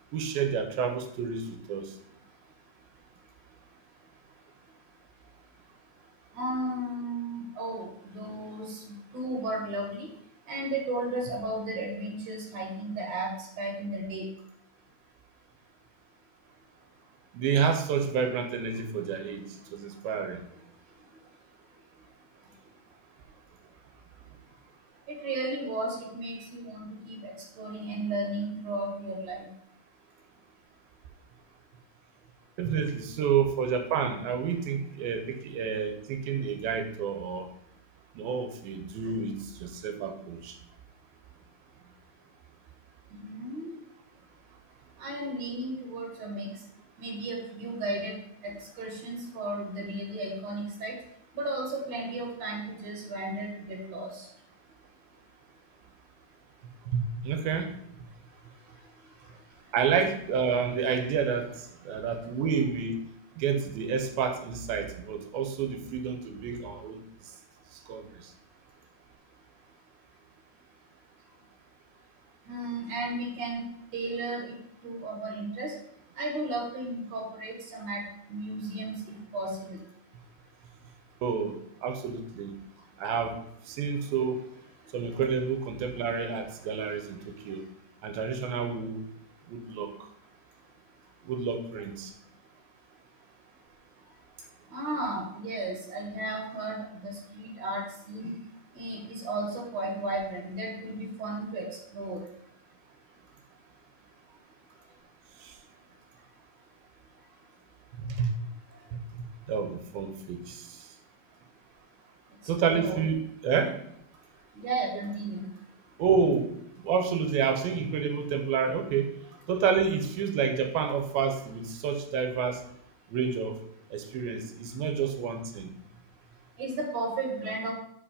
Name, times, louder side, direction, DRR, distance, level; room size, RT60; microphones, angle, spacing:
voice 1, 0.1-1.9 17.3-20.5 32.6-37.5 38.2-40.6 56.9-57.8 59.7-63.0 63.4-67.0 67.7-68.3 81.2-81.5 81.8-82.6 83.0-83.4 83.7-84.4 84.9-87.6 88.0-89.1 89.5-90.1 91.2-92.1 105.4-105.6 107.9-108.3 108.9-109.0 109.5-110.9 112.5-113.2 113.4-113.8 116.0-119.1 119.5-122.6 123.1-123.6 123.9-125.7, right 6 dB, 80° right, 6 dB, 2.4 m, -29 dB
voice 2, 6.3-10.1 10.5-14.3 25.2-29.5 43.1-43.8 45.0-46.5 47.0-48.1 48.4-48.5 48.8-51.0 51.3-54.3 72.5-73.6 73.9-74.5 74.8-75.7 76.2-78.0 78.3-78.9 79.3-79.8 94.7-98.4 98.7-101.6 101.9-102.2 112.7-113.0 114.5-115.5 126.6-127.7, right 2 dB, 60° right, -1 dB, 2.6 m, -34 dB
5.4 x 5.0 x 4.9 m, 0.73 s
omnidirectional pair, 4.3 m